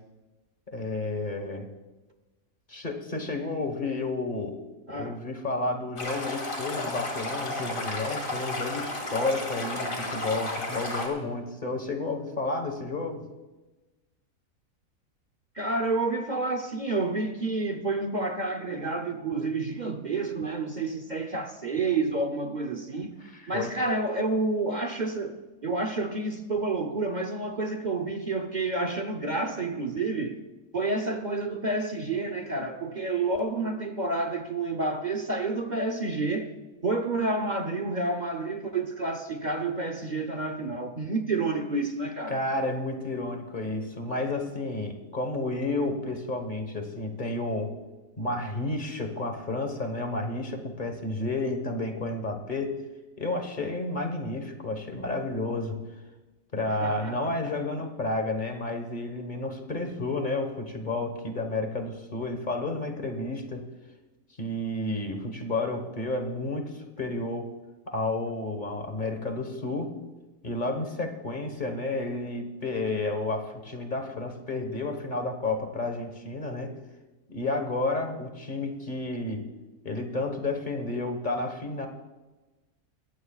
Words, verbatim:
É, Você chegou a ouvir, o, ouvir falar do João Mendes do Barcelona, que foi um jogo histórico aí no futebol, o futebol ganhou muito. Você chegou a ouvir falar desse jogo? Cara, eu ouvi falar assim, eu vi que foi um placar agregado, inclusive, gigantesco, né? Não sei se sete a seis ou alguma coisa assim. Mas, Foi. cara, eu, eu acho essa, eu acho que isso foi uma loucura, mas uma coisa que eu vi que eu fiquei achando graça, inclusive, foi essa coisa do P S G, né, cara? Porque logo na temporada que o Mbappé saiu do P S G, foi pro Real Madrid, o Real Madrid foi desclassificado e o P S G tá na final. Muito irônico isso, né, cara? Cara, é muito irônico isso, mas assim, como eu pessoalmente assim tenho uma rixa com a França, né, uma rixa com o P S G e também com o Mbappé, eu achei magnífico, achei maravilhoso. Pra, não é jogando praga, né, mas ele menosprezou, né, o futebol aqui da América do Sul. Ele falou numa entrevista que o futebol europeu é muito superior ao, à América do Sul, e logo em sequência, né, ele, é, o, a- o time da França perdeu a final da Copa para a Argentina, né, e agora o time que ele tanto defendeu está na final.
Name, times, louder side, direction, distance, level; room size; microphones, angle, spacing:
voice 1, 0.7-1.7 2.7-4.6 4.9-13.2 23.2-23.7 42.3-47.7 48.2-52.8 53.2-55.8 56.5-63.7 64.4-67.5 67.9-69.9 70.4-76.7 77.3-79.4 79.8-81.9, left 2 dB, 30° left, 1.4 m, -31 dB
voice 2, 4.9-5.2 15.5-23.2 23.5-30.4 30.7-36.5 36.8-42.4 56.8-57.3, right 3 dB, 40° right, 0.7 m, -29 dB
Stream, 6.0-11.1, left 2 dB, 55° left, 2.7 m, -33 dB
21.5 x 16.0 x 2.4 m
omnidirectional pair, 1.6 m